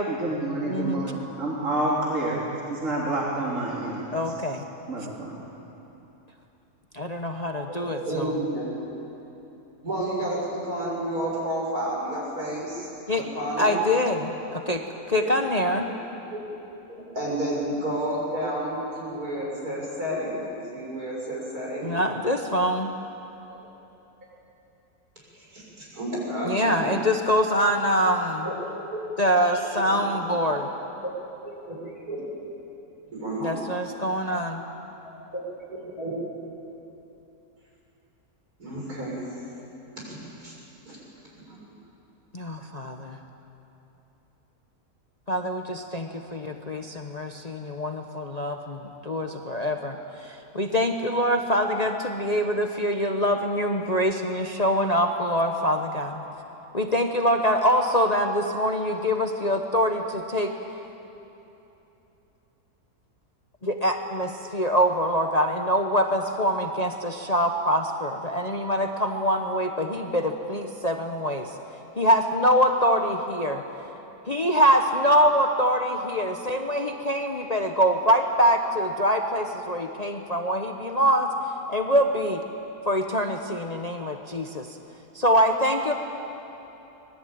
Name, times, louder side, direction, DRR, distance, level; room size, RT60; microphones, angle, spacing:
voice 1, 0.1-4.2 4.9-5.4, right 1 dB, 55° right, -5 dB, 3.4 m, -28 dB
voice 2, 0.7-1.0 4.1-4.7 6.9-8.3 13.1-13.2 13.6-15.9 21.8-22.9 26.4-28.5 29.2-30.7 33.4-34.7 42.3-43.2 45.3-56.2 56.7-60.5 63.6-71.5 72.0-73.6 74.3-81.3 81.7-82.4 82.9-84.7 85.1-85.9, equal, 30° left, 3 dB, 1.0 m, -24 dB
voice 3, 7.8-9.0 9.8-13.8 14.8-14.9 15.2-15.3 15.9-16.0 16.3-16.4 16.9-21.9 25.3-27.0 28.4-28.5 28.9-29.0 29.4-30.0 31.0-31.1 31.4-31.8 32.1-32.2 33.1-33.6 35.3-35.4 35.7-36.1 38.6-39.2 40.0-40.2 40.4-40.5 40.9-41.0 41.5-41.6, right 1 dB, 70° right, -4 dB, 7.6 m, -31 dB
25.0 x 20.0 x 8.8 m, 3.0 s
omnidirectional pair, 1.6 m